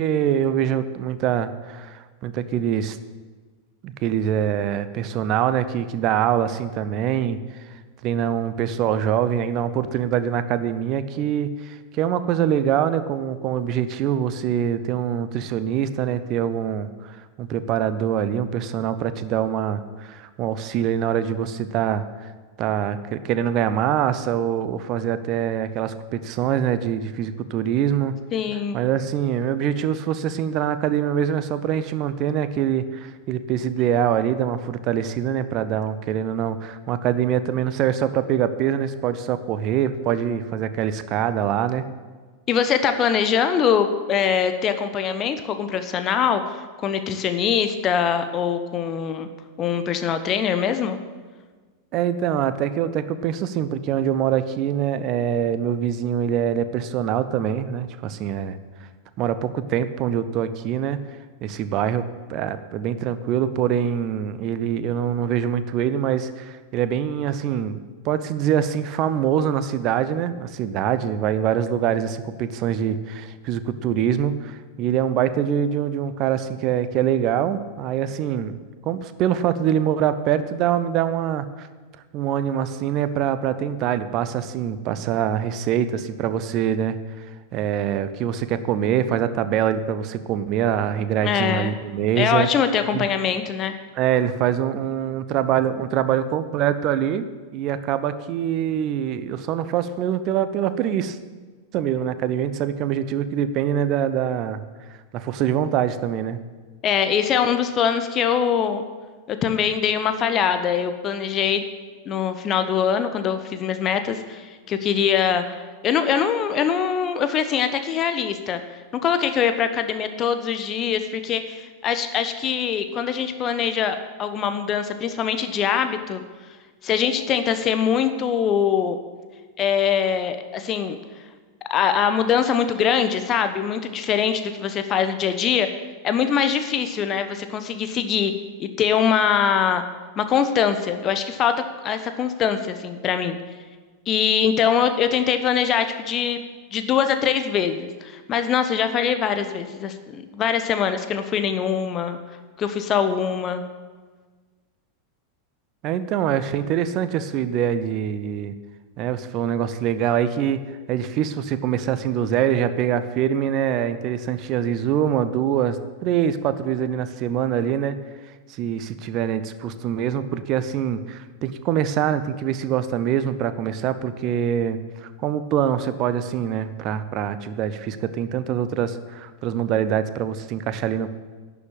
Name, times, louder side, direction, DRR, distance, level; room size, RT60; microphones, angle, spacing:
voice 1, 0.0-3.0 3.8-7.7 8.0-22.3 22.6-28.1 28.5-41.8 51.9-58.6 59.2-61.0 61.4-78.6 78.8-81.7 82.1-87.2 87.5-92.5 92.9-93.0 93.9-97.2 97.5-101.2 101.7-104.6 104.9-106.4 155.8-158.6 159.0-160.6 160.9-167.9 168.5-181.1, right 9 dB, 40° right, 12 dB, 0.8 m, -24 dB
voice 2, 28.3-28.8 42.5-49.3 49.6-51.0 91.2-91.7 92.2-93.7 106.8-108.8 109.3-111.6 112.0-115.6 115.8-118.6 119.0-126.2 126.8-129.0 129.6-131.0 131.7-135.7 136.0-138.3 138.6-139.8 140.2-141.5 141.8-143.4 144.1-146.4 146.7-152.2 152.6-153.6, left 8 dB, 30° left, 8 dB, 1.1 m, -23 dB
11.0 x 7.1 x 8.6 m, 1.4 s
figure-of-eight pair, 90°, 0 cm